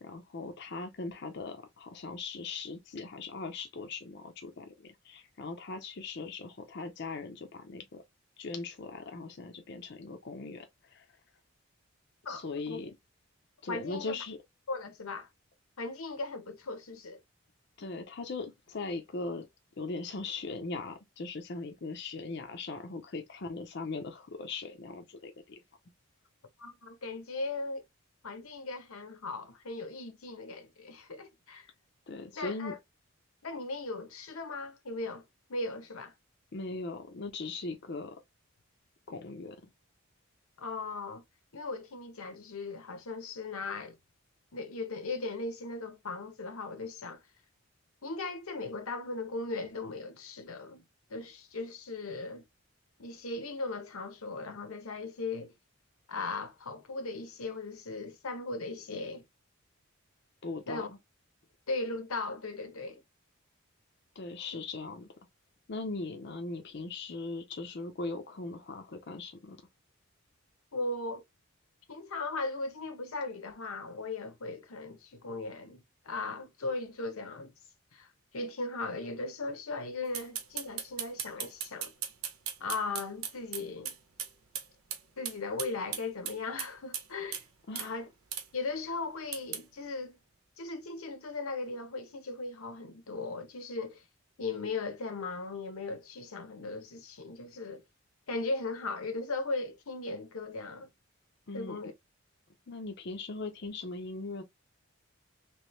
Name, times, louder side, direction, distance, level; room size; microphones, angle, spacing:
voice 1, 0.0-8.0 8.4-11.1 12.3-12.9 13.6-14.4 17.8-19.5 19.8-25.6 32.1-32.7 36.5-38.2 39.1-39.6 60.4-61.0 64.2-65.1 65.7-69.6 87.7-88.0 101.5-101.8 102.7-104.4, left 3 dB, 50° left, 0.5 m, -39 dB
voice 2, 12.2-12.9 13.7-14.2 14.7-15.3 15.8-17.2 26.6-27.8 28.2-31.7 32.4-32.8 33.4-35.2 35.5-36.1 40.6-41.2 41.5-43.9 44.5-47.2 48.0-50.8 51.1-52.5 53.0-55.5 56.1-59.2 60.7-60.9 61.7-63.0 70.7-71.2 71.9-77.5 77.9-78.1 78.3-81.9 82.6-84.0 85.2-87.4 87.8-88.1 88.5-90.2 90.6-94.0 94.4-97.8 98.3-100.9 101.5-101.9, left 3 dB, 90° left, 0.9 m, -38 dB
sound 1, 80.1-84.3 84.5-84.7 84.9-85.0 85.2-87.1 87.3-87.4 87.8-87.9 88.3-88.5 89.3-89.6, right 8 dB, 90° right, 0.9 m, -37 dB
3.0 x 3.0 x 3.1 m
head